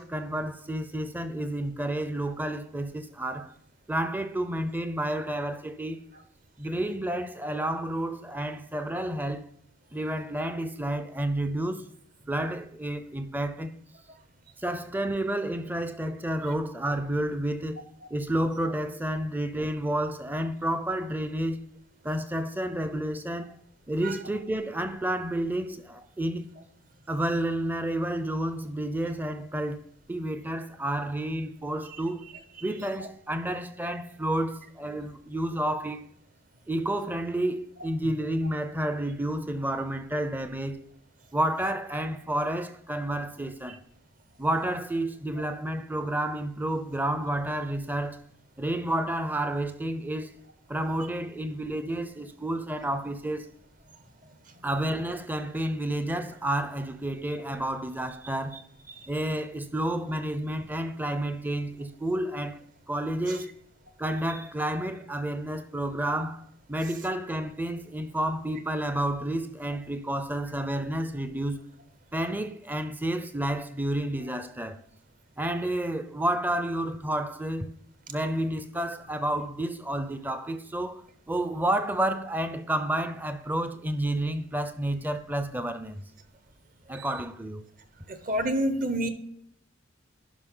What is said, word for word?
conservation is encouraged. Local species are planted to maintain biodiversity. Green belts along roads and several help prevent landslide and reduce flood i- impact. Sustainable infrastructure roads are built with slope protection, retain walls, and proper drainage. Construction regulation restricted unplanned buildings in vulnerable zones. Bridges and cultivators are reinforced to with understand floods. Uh, use of it. Eco-friendly engineering method reduce environmental damage. Water and forest conservation. Water seeds development program improve groundwater research. Rainwater harvesting is promoted in villages, schools, and offices. Awareness campaign. Villagers are educated about disaster, eh, slope management, and climate change. School and colleges conduct climate awareness program. Medical campaigns inform people about risk and precautions. Awareness reduce panic and saves lives during disaster. And uh, what are your thoughts uh, when we discuss about this all the topics? So, oh, what work and combined approach engineering plus nature plus governance, according to you? According to me,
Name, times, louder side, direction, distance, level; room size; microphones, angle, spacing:
voice 1, 0.0-3.6 3.9-6.1 6.6-9.5 9.9-11.8 12.3-13.7 14.6-17.8 18.1-21.7 22.0-23.6 23.9-26.5 27.1-32.3 32.6-36.1 36.7-40.8 41.3-43.8 44.4-48.2 48.6-50.3 50.7-53.5 54.6-58.6 59.1-62.6 62.9-63.5 64.0-71.6 72.1-74.8 75.4-77.7 78.1-86.0 86.9-87.6, right 1 dB, 10° right, 0.5 m, -30 dB
voice 2, 88.1-89.1, right 1 dB, 40° right, 0.9 m, -28 dB
11.0 x 5.7 x 3.7 m
head